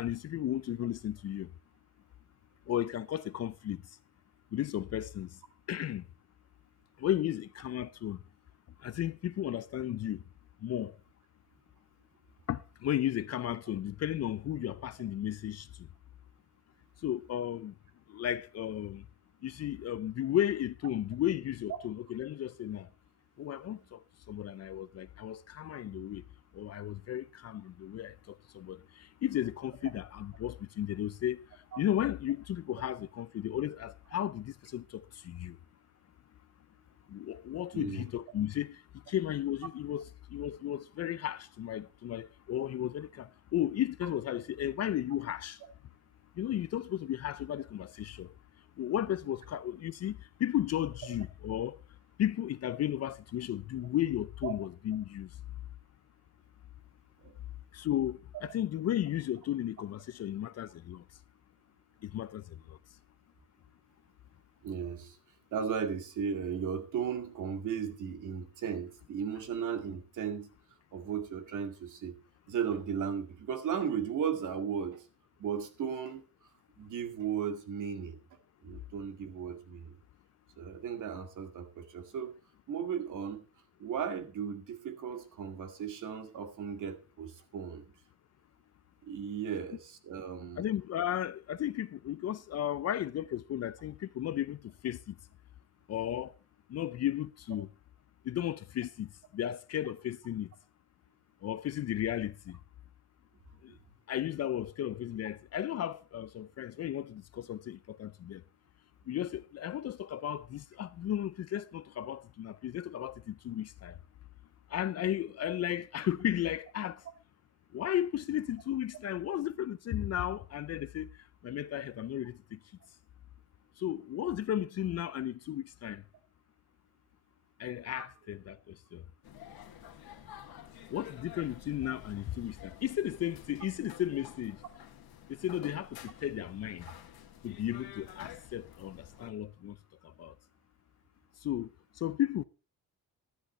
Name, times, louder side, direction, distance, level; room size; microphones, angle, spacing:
voice 1, 0.0-1.5 2.7-4.0 4.5-5.4 5.7-6.1 7.0-8.2 8.8-10.2 10.6-11.0 12.5-15.9 17.0-17.7 18.1-19.1 19.4-22.9 23.4-26.2 26.5-35.6 37.1-45.6 46.3-48.3 48.8-51.8 52.2-55.3 57.7-61.0 62.0-62.8 90.6-95.2 95.9-96.3 96.7-97.7 98.2-100.5 101.4-102.6 103.6-103.8 104.1-108.4 109.1-114.0 114.7-117.0 117.7-122.6 123.8-126.0 127.6-129.0 130.9-134.6 135.3-136.9 137.4-139.8 140.0-140.4 141.4-142.4, left 11 dB, 45° left, 0.5 m, -34 dB
voice 2, 37.7-38.0 54.4-54.5 57.2-57.4 64.6-65.2 65.5-70.5 70.9-72.2 72.5-75.1 75.4-76.2 76.8-78.2 78.6-79.9 80.6-82.3 82.7-83.4 83.8-87.9 89.0-90.6 127.9-128.1, right 7 dB, 55° right, 2.2 m, -36 dB
sound 1, 129.2-139.3, left 11 dB, 80° left, 1.7 m, -50 dB
12.5 x 10.5 x 4.3 m
cardioid pair, 175°, 36 cm